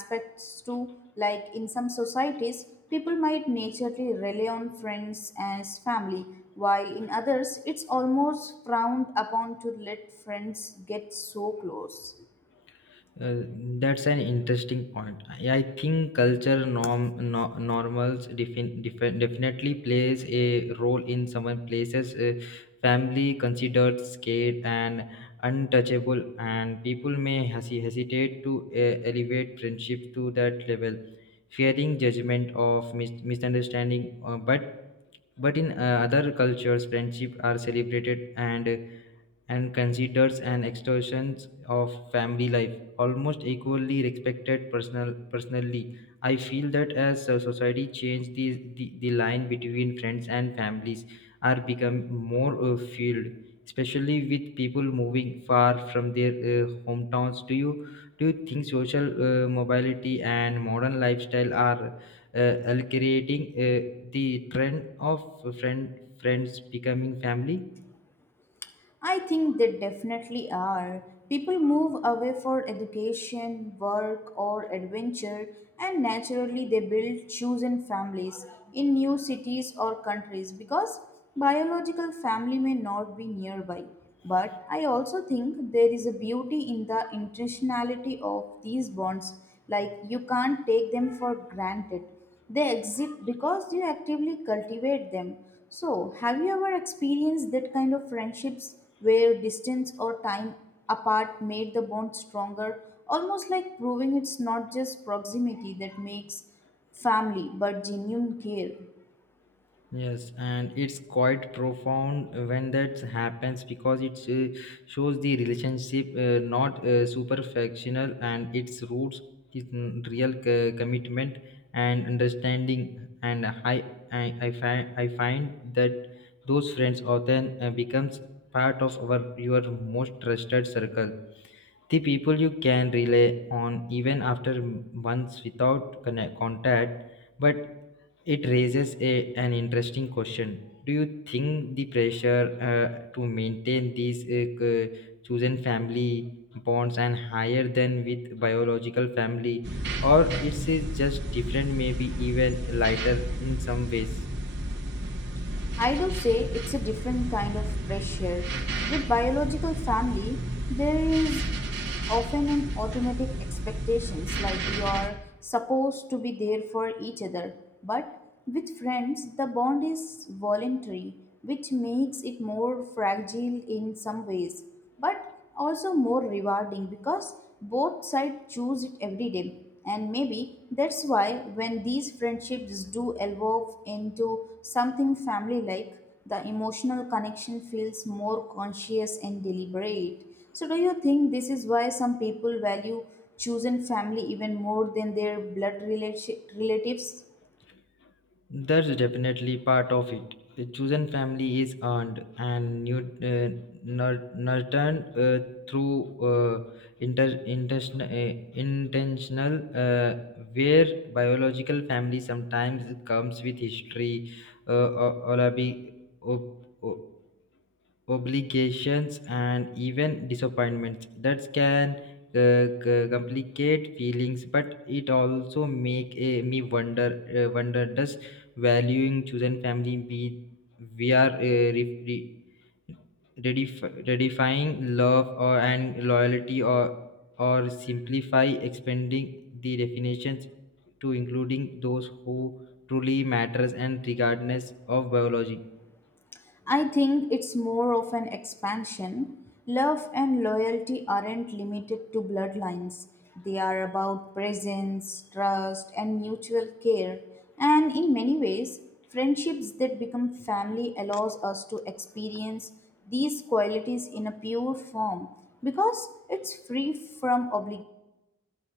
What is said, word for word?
aspects too, like in some societies, people might naturally rely on friends as family, while in others, it's almost frowned upon to let friends get so close. Uh, that's an interesting point. I I think culture norm no, normals defin, defi- definitely plays a role in some places. Uh, family considered scared and untouchable, and people may hesi- hesitate to uh, elevate friendships to that level, fearing judgment of mis- misunderstanding. Uh, but but in uh, other cultures, friendship are celebrated and and considers an extension of family life, almost equally respected personal personally. I feel that as a society change the, the, the line between friends and families are become more uh, filled, especially with people moving far from their uh, hometowns. Do you do you think social uh, mobility and modern lifestyle are uh, creating uh, the trend of friend friends becoming family? I think they definitely are. People move away for education, work, or adventure, and naturally they build chosen families in new cities or countries because biological family may not be nearby. But I also think there is a beauty in the intentionality of these bonds, like you can't take them for granted. They exist because you actively cultivate them. So, have you ever experienced that kind of friendships where distance or time apart made the bond stronger? Almost like proving it's not just proximity that makes family, but genuine care. Yes, and it's quite profound when that happens because it uh, shows the relationship uh, not uh, superficial, and its roots in real co- commitment and understanding. And I, I, I find I find that those friends often uh, becomes part of our your most trusted circle, the people you can rely on even after m- months without connect, contact. But it raises a, an interesting question. Do you think the pressure uh, to maintain these uh, c- chosen family bonds and higher than with biological family, or it's is just different, maybe even lighter in some ways? I do say it's a different kind of pressure. With biological family, there is often an automatic expectations like you are supposed to be there for each other. But with friends, the bond is voluntary, which makes it more fragile in some ways, but also more rewarding because both sides choose it every day. And maybe that's why when these friendships do evolve into something family like, the emotional connection feels more conscious and deliberate. So, do you think this is why some people value chosen family even more than their blood relati- relatives? That's definitely part of it. A chosen family is earned and new, uh, nur- nurtured uh, through uh, inter- intention- uh, intentional, uh, where biological family sometimes comes with history, uh, or, or obi- ob- obligations and even disappointments that can uh, c- complicate feelings. But it also make uh, me wonder uh, wonder does valuing chosen family be we are uh, re- re- redef- redefying love or and loyalty, or or simplify expanding the definitions to including those who truly matters and regardless of biology? I think it's more of an expansion. Love and loyalty aren't limited to bloodlines, they are about presence, trust, and mutual care. And in many ways, friendships that become family allows us to experience these qualities in a pure form because it's free from obligation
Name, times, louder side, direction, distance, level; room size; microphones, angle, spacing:
voice 1, 0.0-2.6 2.9-6.3 6.6-12.1 68.6-68.7 69.0-71.0 71.3-75.5 75.8-81.0 81.4-83.9 84.2-89.3 89.7-92.1 92.5-95.4 95.7-98.7 99.0-100.6 100.9-102.8 103.1-106.4 107.0-108.9 155.8-158.5 158.9-161.5 162.1-163.4 163.7-167.6 167.8-168.2 168.5-171.1 171.4-174.6 175.0-177.3 177.6-179.6 179.8-185.9 186.3-190.1 190.5-193.1 193.4-197.1 246.7-249.4 249.7-253.0 253.4-257.3 257.6-258.8 259.1-262.7 263.1-265.3 265.6-267.8, left 2 dB, 10° left, 0.5 m, -29 dB
voice 2, 13.2-24.0 24.2-31.0 31.5-34.7 35.4-38.8 39.5-45.9 46.2-53.3 53.8-61.9 62.3-65.9 66.2-67.6 109.9-119.2 119.5-121.3 121.7-123.8 124.1-125.9 126.5-128.2 128.5-131.1 131.9-136.9 137.4-137.6 138.3-144.9 145.3-146.3 146.5-149.6 150.0-154.1 198.5-200.3 200.6-206.6 207.0-215.8 216.2-216.4 216.8-217.0 218.1-222.0 222.3-230.4 230.8-232.2 233.4-236.9 237.4-240.4 241.0-242.5 242.9-245.6, left 3 dB, 55° left, 0.7 m, -26 dB
sound 1, 149.6-165.1, right 1 dB, 50° right, 1.3 m, -31 dB
16.5 x 13.5 x 4.2 m
head